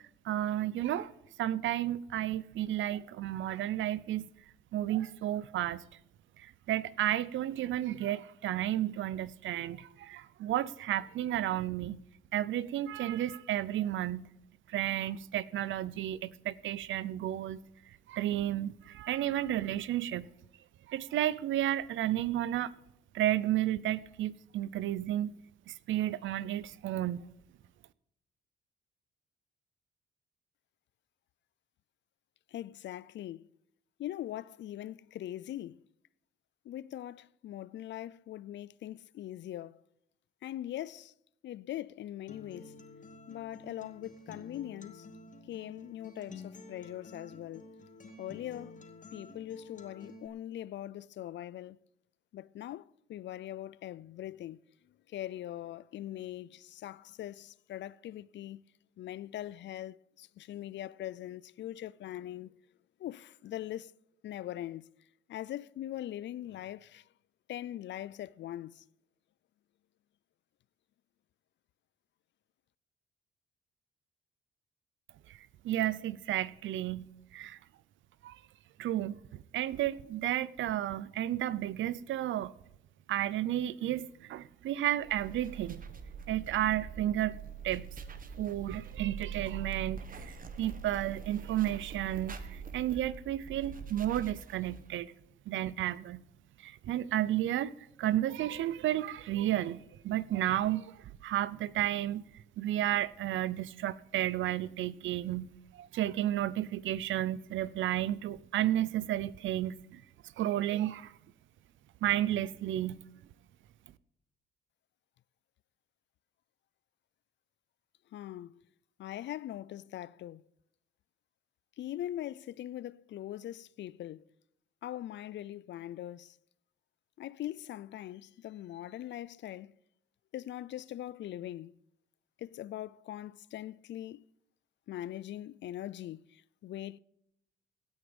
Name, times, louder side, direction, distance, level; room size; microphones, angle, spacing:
voice 1, 0.3-1.1 1.4-4.3 4.7-5.8 6.7-12.0 12.3-14.2 14.7-17.6 18.1-20.3 20.9-22.7 23.1-25.3 25.7-27.2 75.6-77.6 78.2-78.3 78.8-82.5 83.1-85.8 86.3-87.4 87.6-87.9 88.4-90.0 90.6-95.1 95.5-96.2 96.6-97.7 98.0-100.8 101.2-102.2 102.6-110.0 110.4-111.1 112.0-113.0, right 13 dB, 75° right, 0.7 m, -32 dB
voice 2, 32.5-33.5 34.0-35.8 36.6-39.8 40.4-41.1 41.4-42.7 43.3-45.1 45.5-47.7 48.2-48.8 49.1-51.8 52.3-54.6 55.1-58.6 59.0-62.5 63.0-63.9 64.2-64.8 65.3-67.0 67.5-68.8 118.1-118.5 119.0-120.4 121.8-124.2 124.8-126.3 127.2-129.7 130.3-131.7 132.4-134.3 134.9-137.0, left 13 dB, 65° left, 0.5 m, -41 dB
Acoustic guitar, 42.3-50.3, left 3 dB, 40° left, 2.2 m, -51 dB
sound 1, 85.0-94.9, right 6 dB, 45° right, 1.7 m, -44 dB
17.0 x 9.5 x 5.2 m
cardioid pair, 90°, 20 cm